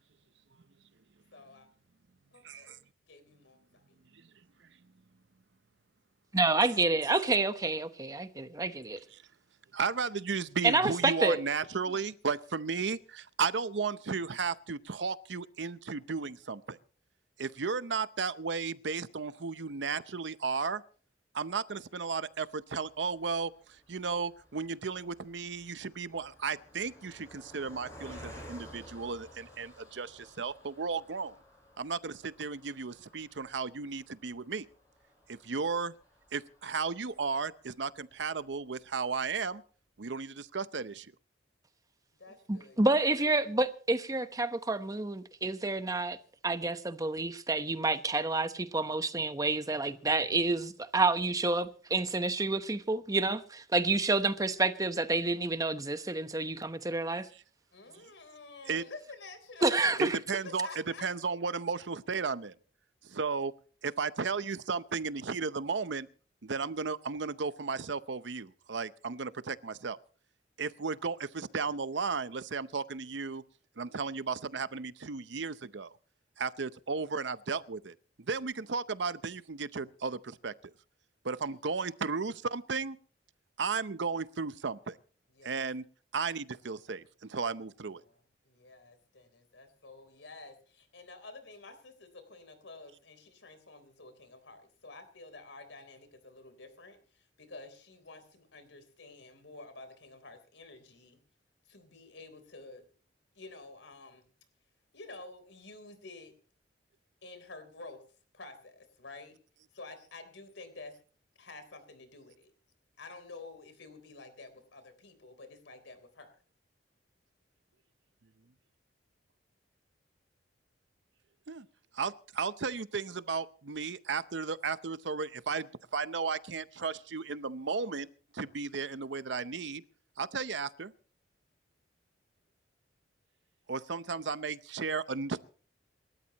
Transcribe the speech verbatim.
No, I get it. Okay, okay, okay. I get it. I get it. I'd rather you just be who you are naturally. Like for me, I don't want to have to talk you into doing something. If you're not that way based on who you naturally are, I'm not going to spend a lot of effort telling, oh, well, you know, when you're dealing with me, you should be more. I think you should consider my feelings as an individual and, and, and adjust yourself, but we're all grown. I'm not going to sit there and give you a speech on how you need to be with me. If you're, if how you are is not compatible with how I am, we don't need to discuss that issue. But if you're, but if you're a Capricorn moon, is there not, I guess, a belief that you might catalyze people emotionally in ways that, like, that is how you show up in synastry with people, you know? Like, you show them perspectives that they didn't even know existed until you come into their life? It, it depends on it depends on what emotional state I'm in. So if I tell you something in the heat of the moment, then I'm gonna I'm gonna go for myself over you. Like, I'm gonna protect myself. If we're go if it's down the line, let's say I'm talking to you and I'm telling you about something that happened to me two years ago. After it's over and I've dealt with it, then we can talk about it. Then you can get your other perspective. But if I'm going through something, I'm going through something, yes. And I need to feel safe until I move through it. Yes, Dennis, that's so yes. And the other thing, my sister's a queen of clubs, and she transforms into a king of hearts. So I feel that our dynamic is a little different because she wants to understand more about the king of hearts energy to be able to, you know, um, you know, use it in her growth process, right? So I, I do think that has something to do with it. I don't know if it would be like that with other people, but it's like that with her. Yeah. I'll I'll tell you things about me after the after it's already. If I if I know I can't trust you in the moment to be there in the way that I need, I'll tell you after. Or sometimes I may share a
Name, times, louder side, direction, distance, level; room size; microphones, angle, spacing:
voice 1, 1.3-1.7 2.3-2.7 3.0-4.0 42.2-42.8 43.2-43.3 57.7-60.0 60.4-61.0 81.3-81.9 85.3-85.6 88.0-88.2 88.5-101.2 101.7-102.8 103.4-104.2 104.9-106.3 107.2-108.0 108.3-109.3 109.7-110.9 111.4-112.5 113.0-116.3, left 3 dB, 85° left, 3.7 m, -50 dB
voice 2, 2.4-2.8 4.1-4.2 9.1-9.2 9.7-16.8 17.4-20.8 21.3-31.4 31.8-34.7 35.3-35.9 36.3-39.6 40.0-41.1 58.7-58.8 60.0-62.5 63.0-63.5 63.8-66.1 66.4-70.0 70.6-73.4 73.8-75.9 76.4-77.9 78.3-80.5 81.2-83.0 83.6-85.0 85.4-85.8 86.1-88.0 121.5-121.7 121.9-128.1 128.3-129.8 130.2-130.9 133.7-135.4, right 5 dB, 75° right, 0.7 m, -34 dB
voice 3, 6.3-9.0 10.6-11.4 42.5-46.2 46.4-57.3 59.6-60.2, right 3 dB, 20° right, 1.0 m, -29 dB
Car passing by, 22.8-38.3 38.8-38.9 39.1-39.3, equal, 15° left, 7.5 m, -54 dB
27.5 x 13.0 x 3.0 m
head